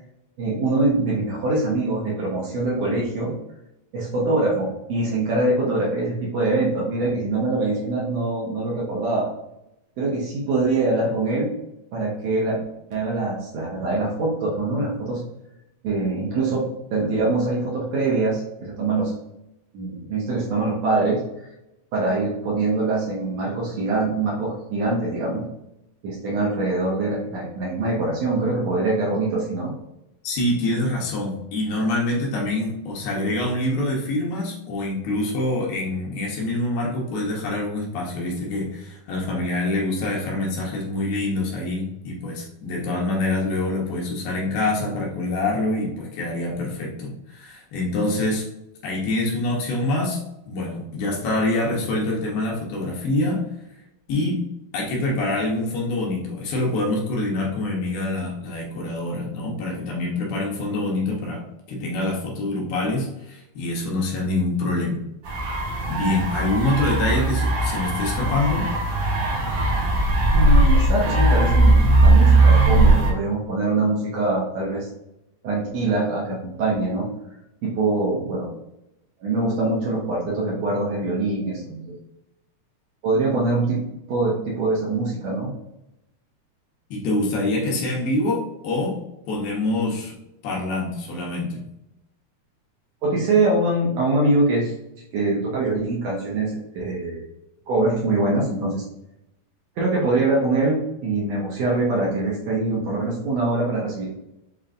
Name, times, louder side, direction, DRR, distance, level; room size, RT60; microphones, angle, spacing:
voice 1, 0.4-3.3 3.9-9.3 10.0-11.5 11.9-12.6 12.9-15.2 15.8-16.6 16.9-19.1 19.7-21.2 21.9-25.4 26.0-29.7 70.3-74.9 75.4-77.1 77.6-78.5 79.2-81.9 83.0-83.8 84.1-85.5 93.0-94.7 95.1-97.2 97.7-98.8 99.8-104.1, right 2 dB, 85° right, -5 dB, 1.4 m, -23 dB
voice 2, 30.2-48.4 48.8-50.2 50.5-53.4 54.1-54.5 54.7-65.0 65.9-68.7 86.9-89.0 89.3-90.1 90.4-91.6, left 2 dB, 75° left, -2 dB, 2.6 m, -25 dB
sound 1, 65.2-73.1, right 2 dB, 70° right, 2.4 m, -18 dB
7.2 x 2.9 x 2.5 m, 0.88 s
omnidirectional pair, 4.5 m